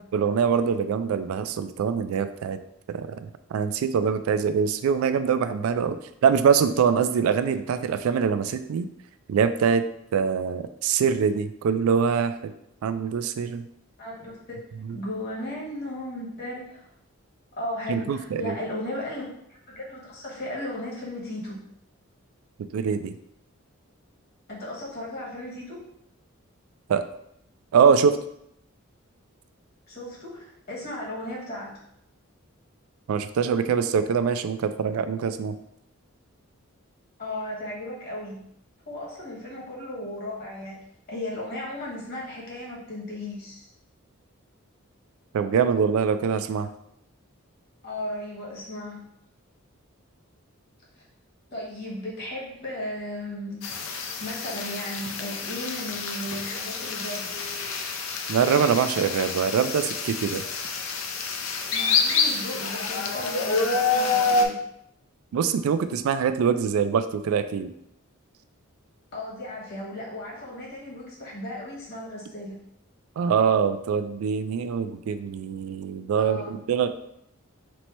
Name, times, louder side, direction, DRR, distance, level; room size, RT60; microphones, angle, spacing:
voice 1, 0.1-2.6 2.9-8.9 9.3-9.8 10.1-12.5 12.8-13.6 17.9-18.5 22.7-23.1 26.9-27.0 27.7-28.2 33.1-35.6 45.3-46.7 58.3-60.4 65.3-67.7 73.2-76.9, right 6 dB, 80° right, 11 dB, 0.3 m, -24 dB
voice 2, 14.0-14.6 14.9-16.9 17.5-21.6 24.5-25.8 29.9-31.7 37.2-38.4 38.9-40.8 41.1-43.7 47.8-49.0 50.9-51.0 51.5-53.6 54.2-57.3 61.7-64.5 69.1-72.6 76.2-76.6, left 1 dB, 50° left, -4 dB, 1.3 m, -35 dB
sound 1, 53.6-64.4, left 4 dB, 65° left, 0.5 m, -27 dB
4.2 x 2.1 x 4.4 m, 0.75 s
head